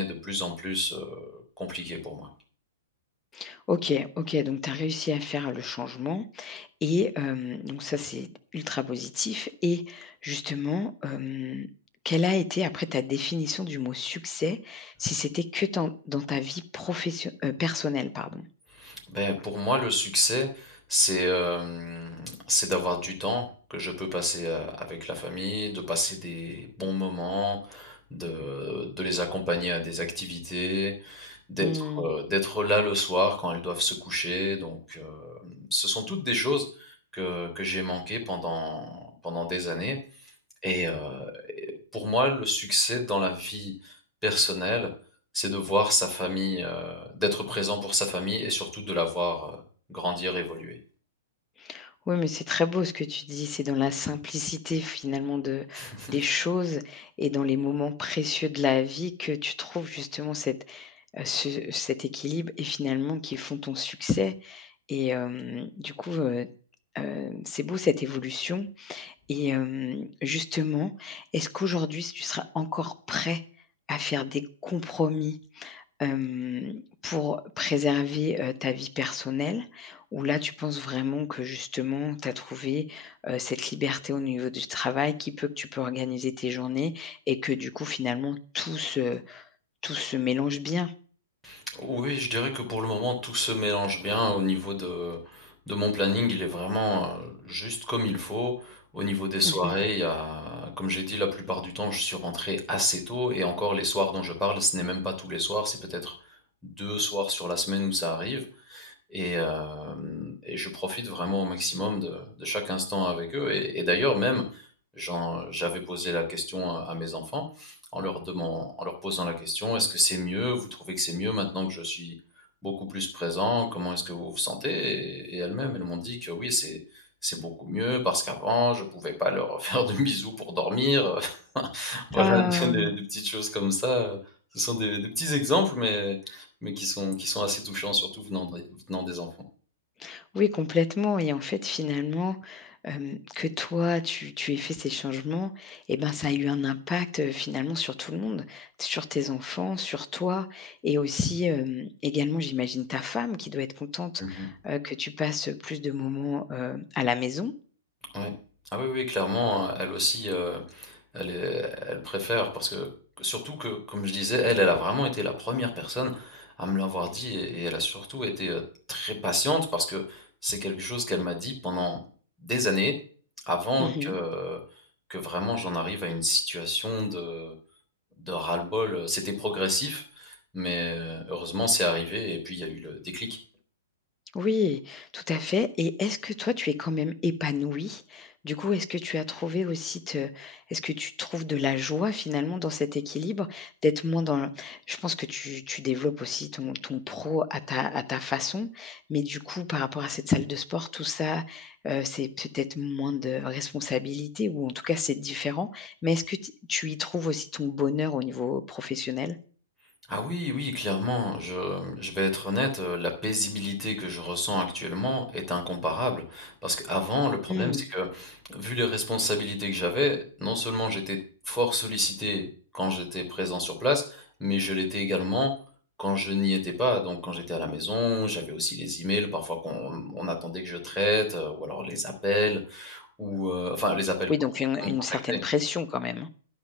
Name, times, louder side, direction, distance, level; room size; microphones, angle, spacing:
voice 1, 0.0-2.3 18.8-40.0 40.2-40.3 40.6-41.3 41.6-44.0 44.2-44.9 45.3-49.6 49.9-50.8 55.7-56.2 91.4-106.1 106.6-114.7 115.0-122.1 122.6-131.4 131.7-134.2 134.5-138.6 138.9-139.3 154.2-154.5 158.1-158.3 158.7-162.9 163.2-168.6 168.9-172.0 172.4-173.0 173.5-174.6 175.1-177.6 178.2-183.4 210.1-221.2 221.5-222.5 222.7-225.5 226.0-234.3 234.8-234.9 235.3-235.4, left 2 dB, ahead, 3.5 m, -29 dB
voice 2, 3.3-11.7 12.0-18.5 31.6-32.1 51.6-66.5 66.9-73.4 73.9-89.4 89.8-90.9 99.4-99.7 132.1-132.9 140.0-157.5 173.8-174.1 184.3-209.4 217.5-217.8 234.3-236.3, left 6 dB, 20° left, 1.0 m, -30 dB
11.5 x 5.2 x 7.5 m
figure-of-eight pair, 110°, 0 cm